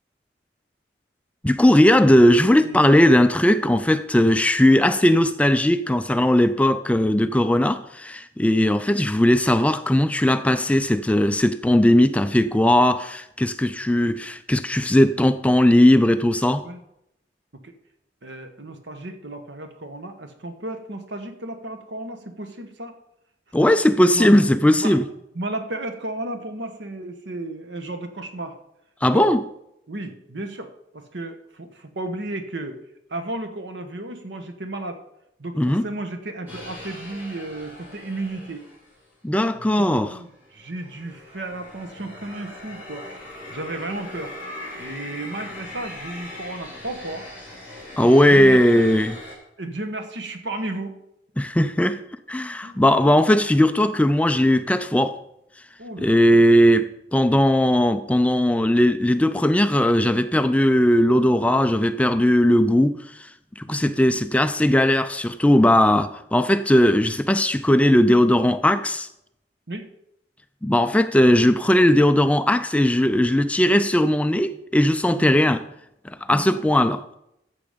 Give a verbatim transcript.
Du coup, Riyad, euh, je voulais te parler d'un truc. En fait, euh, je suis assez nostalgique concernant l'époque euh, de Corona. Et en fait, je voulais savoir comment tu l'as passé, cette, euh, cette pandémie. T'as fait quoi? Qu'est-ce que tu, qu'est-ce que tu faisais de ton temps libre et tout ça? Oui, ok. Euh, nostalgique de la période Corona. Est-ce qu'on peut être nostalgique de la période Corona? C'est possible ça? Ouais, c'est possible, c'est possible. Moi, moi, la période Corona, pour moi, c'est c'est un genre de cauchemar. Ah bon? Oui, bien sûr. Parce que faut, faut pas oublier que avant le coronavirus, moi, j'étais malade. Donc Mhm. forcément, j'étais un peu affaibli euh, côté immunité. Donc, D'accord. j'ai dû faire attention comme un fou, quoi. J'avais vraiment peur. Et malgré ça, j'ai eu Corona trois fois. Ah Et Dieu merci, ouais. et Dieu merci, je suis parmi vous. Bah, bah, en fait, figure-toi que moi, je l'ai eu quatre fois. Oh là là. Et pendant, pendant les, les deux premières, euh, j'avais perdu l'odorat, j'avais perdu le goût. Du coup, c'était, c'était assez galère, surtout, bah, bah, en fait, euh, je sais pas si tu connais le déodorant Axe. Oui. Bah, en fait, euh, je prenais le déodorant Axe et je, je le tirais sur mon nez et je sentais rien. À ce point-là.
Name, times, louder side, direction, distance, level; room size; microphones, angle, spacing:
voice 1, 1.4-16.6 23.5-25.0 29.0-29.4 35.6-35.8 39.2-40.2 48.0-49.2 51.4-52.0 52.3-55.2 56.0-63.3 63.7-69.1 70.6-75.6 76.3-77.0, left 1 dB, 5° left, 0.3 m, -18 dB
voice 2, 18.2-23.0 24.1-24.3 24.8-25.0 25.3-28.6 29.1-29.3 29.9-32.8 33.1-35.0 35.4-38.6 39.5-43.1 43.5-44.3 44.8-47.3 48.0-48.9 49.6-51.0 52.6-53.1 55.8-56.4 63.7-63.9 69.7-69.9 75.1-75.3 76.3-76.8, right 2 dB, 70° right, 1.3 m, -34 dB
sound 1, 36.5-39.0 39.7-49.3, left 1 dB, 10° right, 4.9 m, -39 dB
13.5 x 7.0 x 5.1 m
head